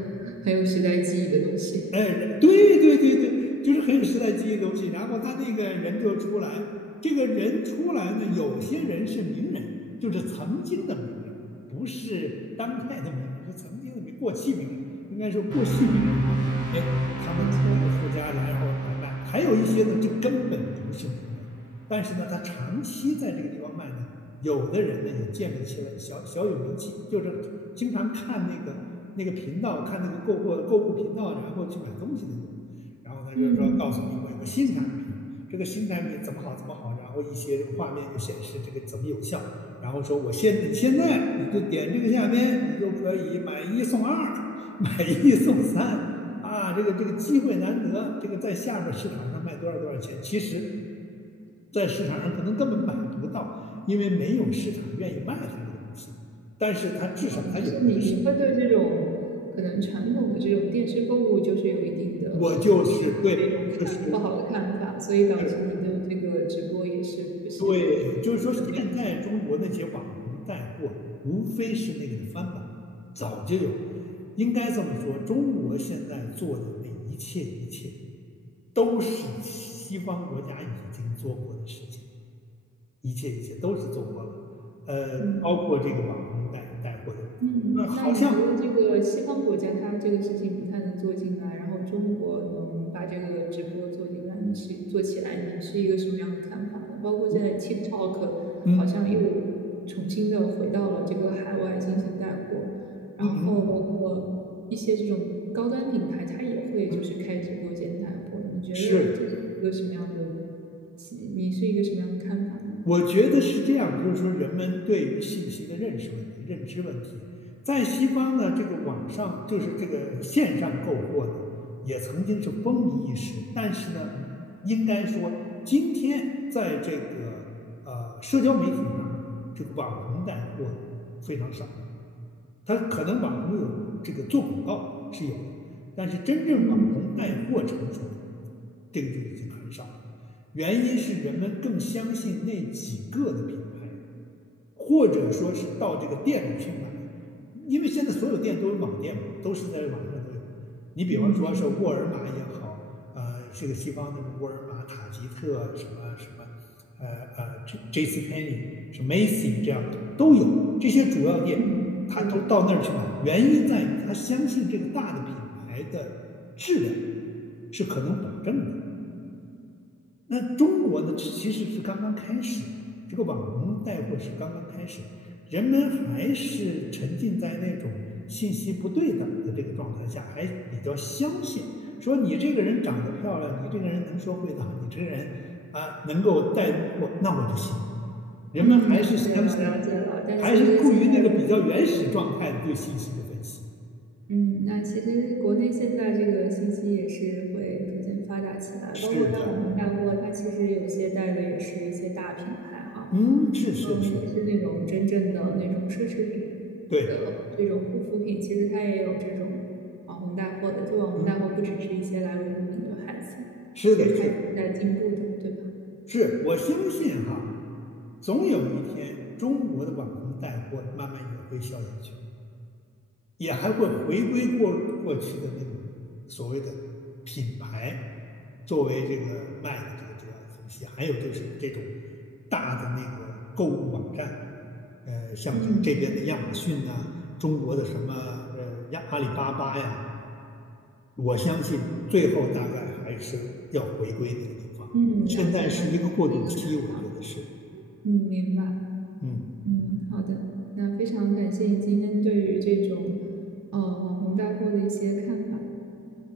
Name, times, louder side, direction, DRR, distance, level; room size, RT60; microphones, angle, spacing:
voice 1, 0.0-1.9 15.8-16.1 17.4-17.8 33.3-33.9 34.5-34.6 57.3-59.1 59.6-62.7 63.4-68.0 68.6-68.8 85.2-85.6 87.4-98.3 98.8-99.6 99.9-102.7 103.2-104.3 104.7-109.1 109.6-110.3 111.0-112.8 136.6-136.8 137.1-137.4 151.1-151.9 161.6-161.8 162.1-162.5 188.6-191.4 191.8-192.0 194.3-203.1 203.8-206.7 207.1-209.6 210.1-213.5 214.0-215.6 235.5-235.9 244.9-245.9 246.2-246.4 246.9-247.0 247.7-248.7 249.6-250.4 250.8-253.2 253.7-255.6, right 4 dB, 70° right, 3 dB, 0.7 m, -26 dB
voice 2, 1.9-6.6 7.0-9.7 10.0-11.3 11.7-12.3 12.6-14.8 15.1-16.3 16.7-16.9 17.2-21.4 21.9-24.1 24.4-27.4 27.8-28.7 29.2-32.5 33.0-35.0 35.5-39.4 39.8-44.3 44.8-46.0 46.4-50.6 51.7-53.5 53.9-56.1 56.6-57.8 62.3-63.4 63.8-64.2 65.4-65.5 67.6-70.9 71.2-72.6 73.2-73.7 74.4-77.9 78.8-81.8 83.0-84.3 84.9-87.3 87.8-88.4 97.3-97.4 98.7-98.9 103.2-103.6 106.9-107.0 108.7-109.1 112.8-117.2 117.7-121.4 121.8-124.2 124.6-125.3 125.7-126.2 126.5-127.4 127.9-129.2 129.6-130.7 131.3-131.8 132.7-133.7 134.0-134.8 135.1-135.4 136.0-136.6 136.9-138.1 138.9-139.9 140.5-143.5 143.8-144.0 144.8-146.9 147.5-150.4 151.0-152.8 153.1-156.5 157.0-158.6 158.9-160.5 160.8-161.6 162.1-166.1 166.6-166.9 167.7-168.7 170.3-172.7 173.1-175.1 175.5-178.0 178.3-185.3 185.7-187.8 188.5-189.7 190.4-193.6 198.9-199.5 203.1-204.2 206.9-207.1 211.2-211.4 213.8-214.3 216.1-217.4 218.2-222.0 223.4-225.9 226.3-226.8 227.3-228.0 228.7-231.9 232.5-234.3 235.1-237.1 237.4-240.0 241.2-243.5 243.7-244.9 245.4-247.4 249.2-249.4, left 2 dB, 20° left, 4 dB, 0.4 m, -27 dB
sound 1, 15.5-21.6, right 2 dB, 15° right, 1.5 m, -28 dB
7.1 x 3.5 x 5.1 m, 2.6 s
wide cardioid pair, 55°, 30 cm